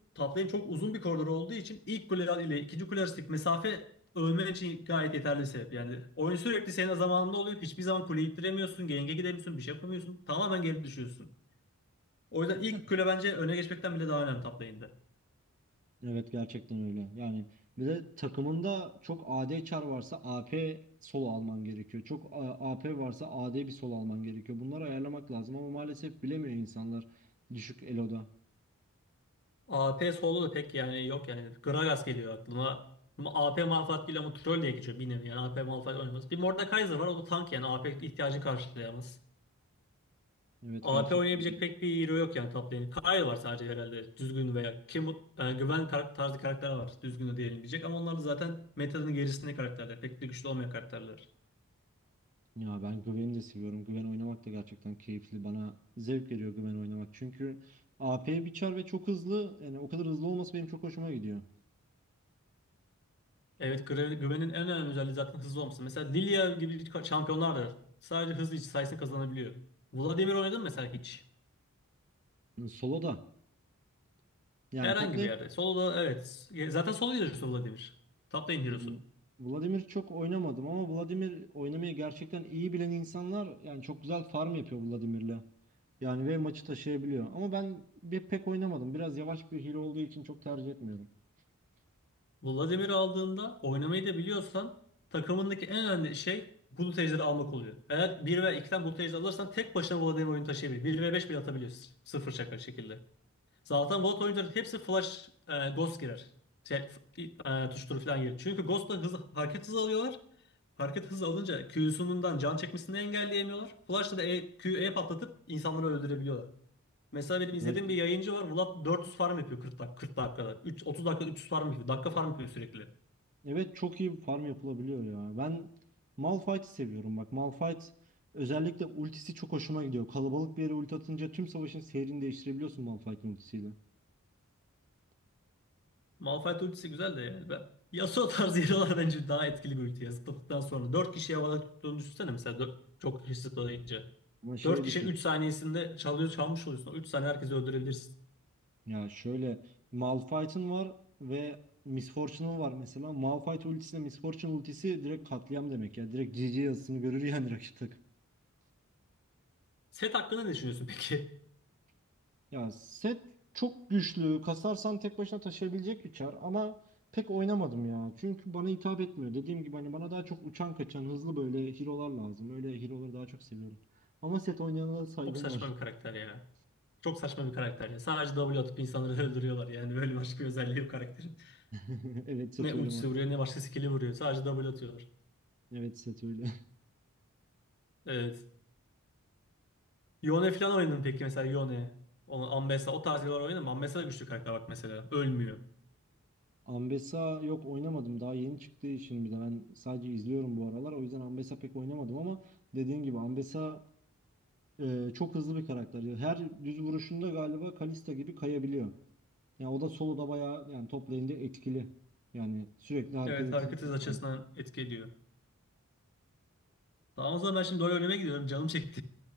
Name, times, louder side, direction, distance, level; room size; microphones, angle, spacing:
voice 1, 0.2-3.9 4.1-11.3 12.3-14.9 29.7-32.8 33.2-39.1 40.8-51.2 63.6-67.7 68.0-69.6 69.9-71.2 74.8-77.9 78.3-79.0 92.4-94.7 95.1-103.0 103.7-106.3 106.7-106.9 107.2-110.2 110.8-116.5 117.1-122.9 136.2-137.6 137.9-142.7 143.0-144.0 144.6-148.1 159.9-161.2 175.3-176.4 177.0-181.6 182.6-185.0 188.1-188.4 190.2-191.9 192.3-195.6 213.2-215.1 217.2-219.0, left 2 dB, 50° left, 1.3 m, -33 dB
voice 2, 16.0-17.5 17.8-27.0 27.5-28.3 40.6-41.1 52.6-57.6 58.0-61.4 72.6-73.2 74.7-75.3 78.7-79.0 79.4-85.4 86.0-91.1 117.6-118.0 123.4-125.7 126.2-127.9 128.3-133.7 144.4-145.0 148.9-149.6 149.9-150.9 151.2-151.6 151.8-157.9 162.5-163.2 163.5-166.8 167.1-173.8 174.2-175.7 181.7-183.0 185.7-186.6 196.7-202.4 202.7-203.8 204.8-208.9 209.6-211.9 212.3-213.5 214.1-214.2, right 1 dB, 35° right, 0.9 m, -36 dB
26.5 x 11.0 x 3.3 m
head